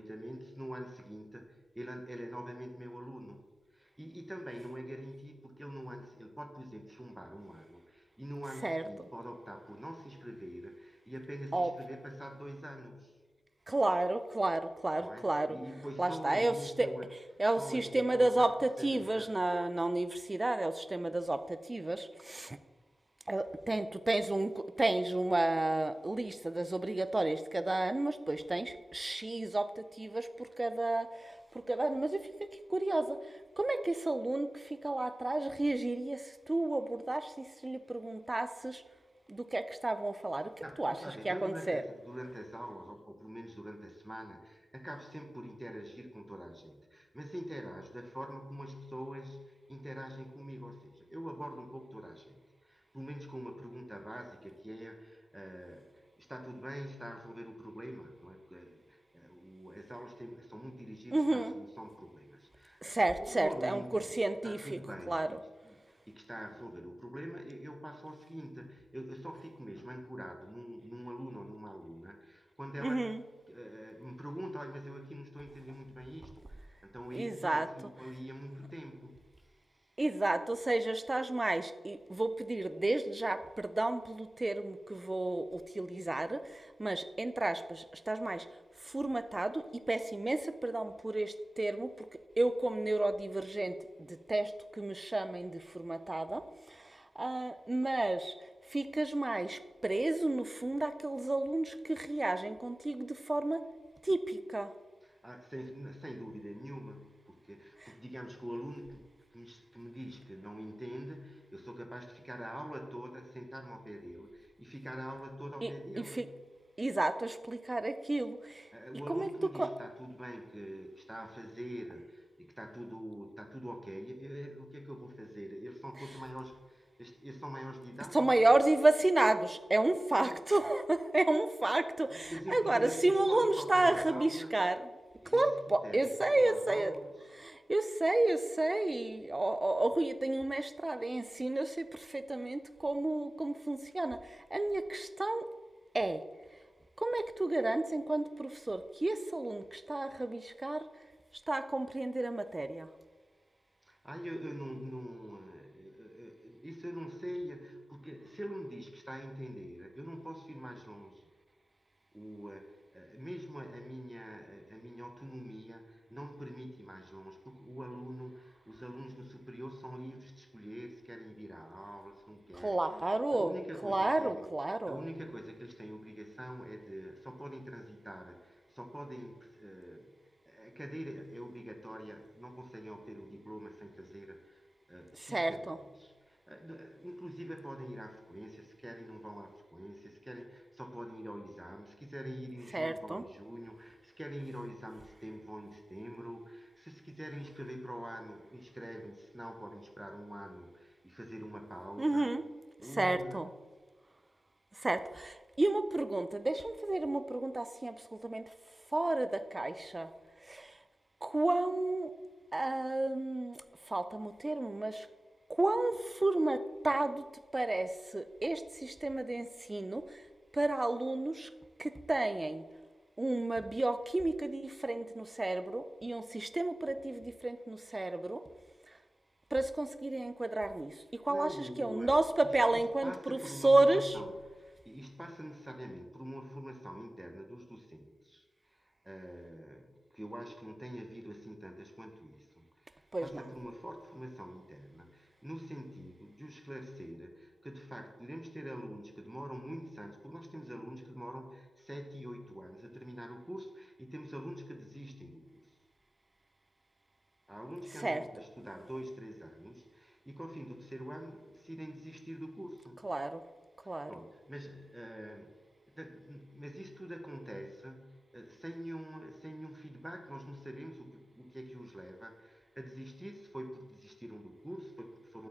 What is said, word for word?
no ano seguinte ele, ele é novamente meu aluno. E, e também não é garantido, porque ele, no ano, ele pode, por exemplo, chumbar um ano e no ano seguinte pode optar por não se inscrever e apenas se inscrever passado dois anos. Claro, claro, claro, é? claro. Lá está, é o, sistema, é o sistema das optativas na, na universidade, é o sistema das optativas. Tem, tu tens, um, tens uma lista das obrigatórias de cada ano, mas depois tens X optativas por cada, por cada ano. Mas eu fico aqui curiosa, como é que esse aluno que fica lá atrás reagiria se tu o abordasses e se lhe perguntasses do que é que estavam a falar? O que é que tu achas que ia acontecer? Durante, durante as aulas, ou, ou pelo menos durante a semana, acabo sempre por interagir com toda a gente. Mas interajo da forma como as pessoas interagem comigo, ou seja, eu abordo um pouco toda a gente. Pelo menos com uma pergunta básica, que é, uh, está tudo bem, está a resolver o problema? Não é? uh, uh, as aulas têm, são muito dirigidas uhum. para a solução de problemas. Certo, certo, é um curso científico, bem, claro. E que está a resolver o problema, eu passo ao seguinte, eu, eu só fico mesmo ancorado num, num aluno ou numa aluna, quando ela uhum. uh, me pergunta, olha, mas eu aqui não estou a entender muito bem isto, então eu ia muito tempo. Exato, ou seja, estás mais, e vou pedir desde já perdão pelo termo que vou utilizar, mas, entre aspas, estás mais formatado, e peço imensa perdão por este termo, porque eu, como neurodivergente, detesto que me chamem de formatada, uh, mas ficas mais preso, no fundo, àqueles alunos que reagem contigo de forma típica. Ah, sem, sem dúvida nenhuma, porque, porque digamos que o aluno que me diz que não entende, eu sou capaz de ficar a aula toda, sentar-me ao pé dele e ficar a aula toda ao e, pé dele. E fi... Exato, a explicar aquilo. Uh, e como é que tu... que diz que está tudo bem, que está a fazer e que está tudo, está tudo ok, o que é que eu vou fazer? Eles são todos maiores, eles são maiores de idade? São maiores e vacinados, é um facto, é um facto. Agora, se um aluno está a rabiscar, claro que pode, eu sei, eu sei... Eu sei, eu sei. Oh, oh, oh, Rui, eu tenho um mestrado em ensino, eu sei perfeitamente como, como funciona. A minha questão é, como é que tu garantes, enquanto professor, que esse aluno que está a rabiscar está a compreender a matéria? Ah, eu, eu não, não... Isso eu não sei, porque se ele me diz que está a entender, eu não posso ir mais longe. O... Mesmo a minha, a minha autonomia não me permite ir mais longe, porque o aluno, os alunos no superior são livres de escolher se querem vir à aula, se não querem. Claro, claro, coisa, claro. A única coisa que eles têm obrigação é de, só podem transitar, só podem, uh, a cadeira é obrigatória, não conseguem obter o diploma sem fazer... Uh, certo. Inclusive podem ir à frequência, se querem não vão à frequência, se querem só podem ir ao exame, se quiserem ir em junho vão em junho, se querem ir ao exame de setembro vão em setembro, se se quiserem inscrever para o ano, inscrevem-se, se não podem esperar um ano e fazer uma pausa. Uhum. Certo, certo. E uma pergunta, deixa-me fazer uma pergunta assim absolutamente fora da caixa. Quão, hum, falta-me o termo, mas quão formatado te parece este sistema de ensino para alunos que têm uma bioquímica diferente no cérebro e um sistema operativo diferente no cérebro para se conseguirem enquadrar nisso? E qual achas que é o nosso papel enquanto professores? Isto passa necessariamente por uma formação interna dos docentes, que eu acho que não tem havido assim tantas quanto isso. Pois passa não. por uma forte formação interna, no sentido de os esclarecer que, de facto, podemos ter alunos que demoram muitos anos, porque nós temos alunos que demoram sete e oito anos a terminar o curso e temos alunos que desistem do curso. Há alunos que andam a estudar dois, três anos e que, ao fim do terceiro ano, decidem desistir do curso. Claro, claro. Bom, mas, uh, mas isso tudo acontece uh, sem, nenhum, sem nenhum feedback, nós não sabemos o que, o que é que os leva a desistir, se foi porque desistiram do curso, se foi porque foram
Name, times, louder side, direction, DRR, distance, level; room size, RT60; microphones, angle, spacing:
voice 1, 0.0-3.4 3.7-13.1 15.0-17.1 17.6-18.5 18.8-19.3 40.6-73.2 73.5-79.2 105.0-109.1 109.3-116.4 118.7-128.5 130.2-130.4 132.0-134.5 135.2-137.3 153.8-161.2 162.1-172.8 173.3-174.5 174.9-180.2 180.5-202.3 202.8-203.4 231.3-232.1 232.7-234.3 234.8-238.4 239.0-255.7 257.5-263.1 263.8-265.5 265.9-275.5, equal, 10° right, 4 dB, 1.2 m, -45 dB
voice 2, 13.7-15.6 16.0-16.9 17.4-22.6 23.3-38.8 39.3-41.0 41.2-41.8 61.1-61.5 62.8-64.8 65.1-65.3 72.8-73.2 77.1-77.7 80.0-88.5 88.8-92.1 92.4-103.7 104.0-104.7 115.6-115.7 116.0-116.3 116.8-118.7 119.1-119.3 119.6-119.7 128.1-134.9 135.3-137.0 137.3-145.5 145.9-146.2 147.0-150.9 151.5-152.9 172.5-173.5 173.8-175.0 185.2-185.8 192.7-193.2 202.0-202.4 203.0-203.5 204.7-208.5 208.9-210.1 210.4-210.8 211.2-212.1 212.5-213.6 213.9-215.1 215.5-217.2 217.5-220.2 220.5-221.5 221.8-222.6 223.2-228.4 228.9-229.0 229.5-234.2 243.1-243.5 258.0-258.2 263.0-263.4 263.9-264.1, right 2 dB, 25° right, 11 dB, 0.5 m, -32 dB
11.5 x 8.0 x 4.4 m, 1.3 s
wide cardioid pair, 90°, 0 cm